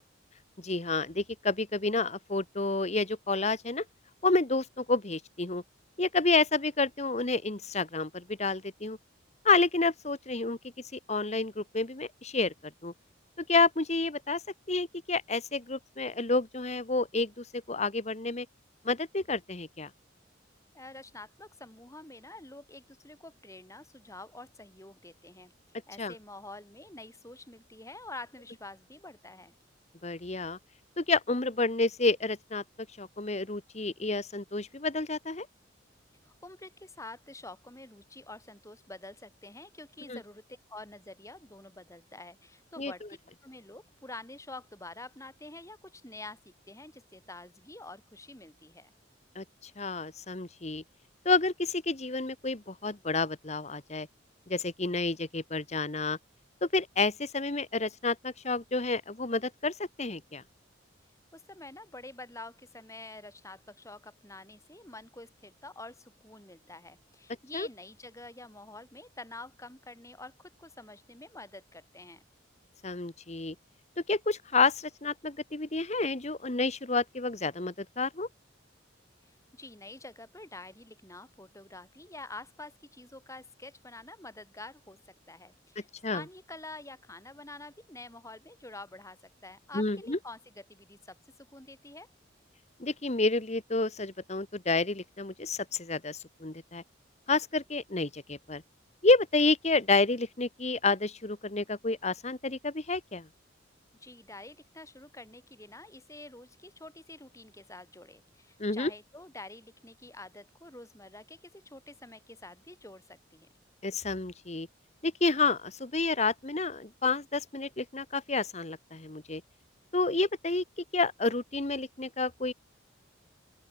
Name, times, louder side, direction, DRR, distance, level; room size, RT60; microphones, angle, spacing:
voice 1, 0.6-3.8 4.2-5.6 6.0-9.0 9.4-10.6 10.9-12.5 12.8-12.9 13.4-14.4 14.7-18.5 18.8-19.9 26.0-26.1 30.0-30.6 31.0-32.6 33.0-35.5 40.1-40.2 42.8-42.9 49.3-49.4 49.8-50.8 51.2-54.1 54.5-56.2 56.6-60.4 67.5-67.7 72.8-73.5 74.1-78.3 86.0-86.2 89.7-90.2 92.8-96.8 97.3-98.6 99.0-103.3 108.6-108.9 113.8-114.7 115.0-119.4 119.9-120.6 120.9-122.5, left 3 dB, 35° left, 1.3 m, -29 dB
voice 2, 20.7-25.5 25.9-29.5 36.2-48.9 61.3-72.2 79.2-92.1 104.0-113.5, left 2 dB, 15° left, 5.0 m, -47 dB
open air
head